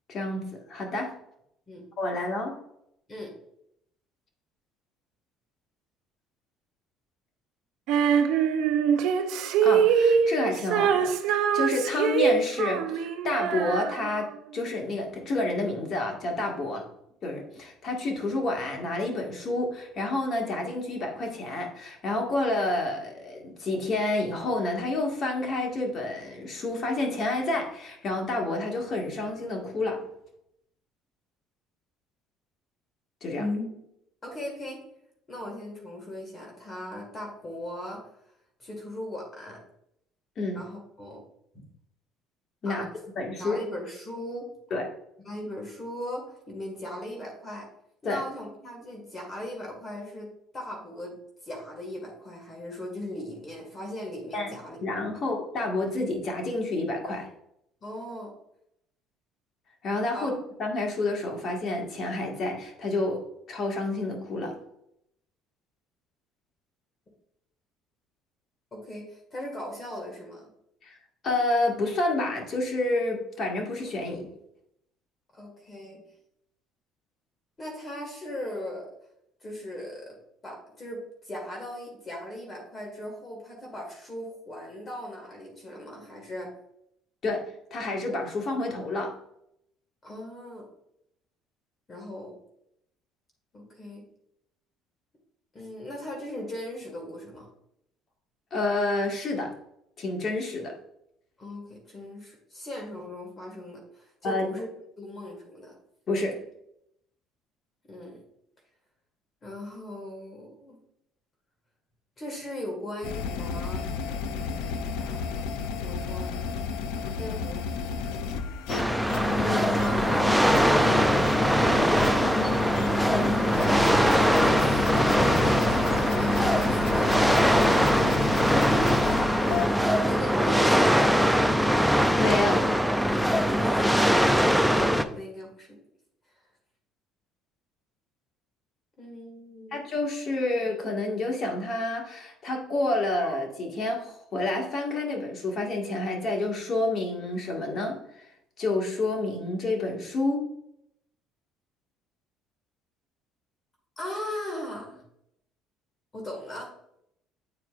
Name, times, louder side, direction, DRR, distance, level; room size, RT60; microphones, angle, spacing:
voice 1, 0.1-1.1 2.0-2.5 9.6-16.8 17.2-30.0 33.2-33.4 40.4-40.6 41.6-41.7 42.6-42.9 43.2-43.6 44.7-44.9 48.0-48.2 54.3-57.3 59.8-63.2 63.5-64.5 70.8-71.0 71.2-74.3 87.2-87.4 87.7-89.2 98.5-99.5 100.0-100.8 104.2-104.5 106.1-106.4 132.2-132.7 139.7-148.3 148.6-150.4, left 2 dB, 45° left, 1 dB, 1.8 m, -29 dB
Female singing, 7.9-14.4, right 7 dB, 75° right, 0.6 m, -24 dB
voice 2, 33.4-33.7 34.2-34.8 35.3-38.0 38.6-39.6 40.5-41.2 42.6-42.9 43.3-44.5 45.2-47.7 48.0-51.2 51.4-54.8 57.8-58.3 60.1-60.4 68.7-70.5 75.3-76.0 77.6-78.9 79.4-80.2 80.4-86.5 90.0-90.7 91.9-92.4 93.5-94.0 95.5-97.5 101.4-104.7 105.0-105.8 107.9-108.2 109.4-110.8 112.2-113.9 115.0-115.4 115.7-116.3 117.2-117.8 119.3-120.4 123.1-127.7 129.9-132.0 133.6-134.4 134.7-135.8 139.0-139.8 154.0-155.0 156.1-156.8, left 1 dB, 30° left, 1 dB, 1.8 m, -38 dB
sound 1, 113.0-129.7, left 6 dB, 85° left, 0.5 m, -32 dB
sound 2, 118.7-135.0, equal, ahead, 0.5 m, -22 dB
8.8 x 4.5 x 2.5 m, 0.76 s
supercardioid pair, 100°, 0 cm